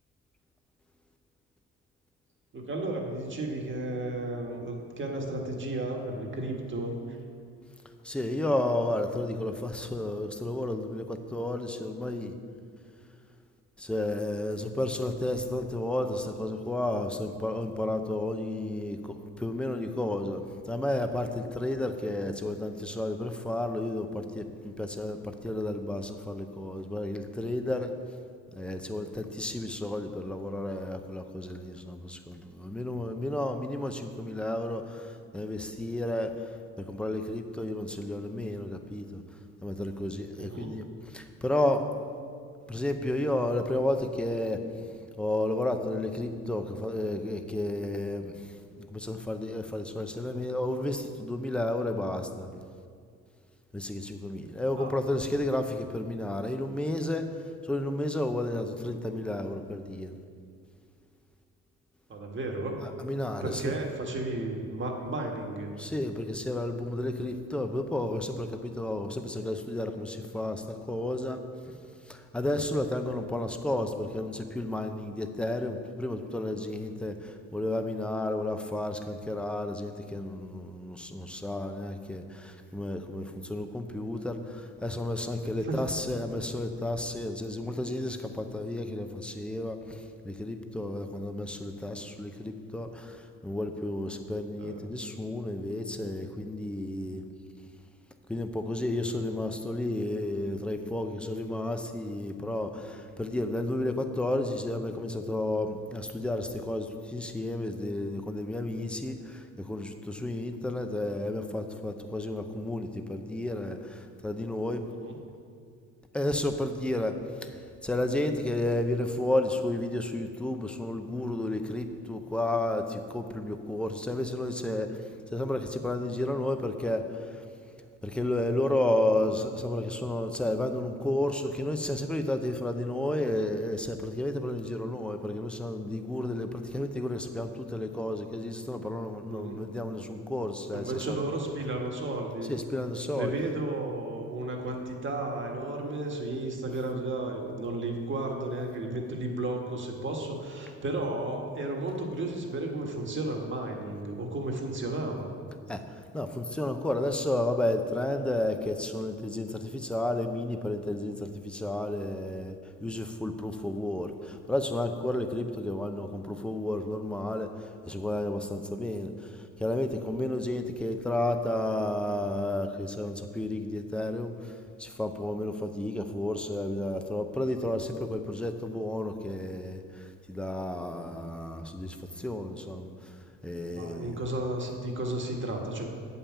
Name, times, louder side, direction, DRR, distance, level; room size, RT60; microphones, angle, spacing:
voice 1, 2.5-7.2 40.4-40.7 54.8-54.9 62.1-62.8 63.4-65.7 84.1-84.3 85.6-85.8 94.6-94.8 99.1-99.2 114.9-115.2 139.3-139.6 140.7-142.5 143.1-155.3 183.7-185.9, right 2 dB, 40° right, 1 dB, 1.7 m, -33 dB
voice 2, 8.0-12.3 13.8-19.0 19.4-27.9 28.6-35.1 35.3-36.3 36.9-39.2 39.6-40.8 41.1-41.8 42.7-44.6 45.2-48.3 48.8-52.5 53.7-57.3 57.7-60.1 62.8-63.7 65.8-71.4 72.1-90.0 90.2-97.2 98.3-114.8 116.1-117.5 117.8-124.9 125.3-127.0 128.0-141.2 142.5-143.3 155.7-155.8 156.1-167.5 167.9-169.1 169.6-174.3 174.8-179.8 180.3-182.9 183.4-184.2, left 1 dB, 5° left, 6 dB, 0.7 m, -32 dB
8.5 x 5.6 x 7.4 m, 2.2 s
cardioid pair, 90°, 30 cm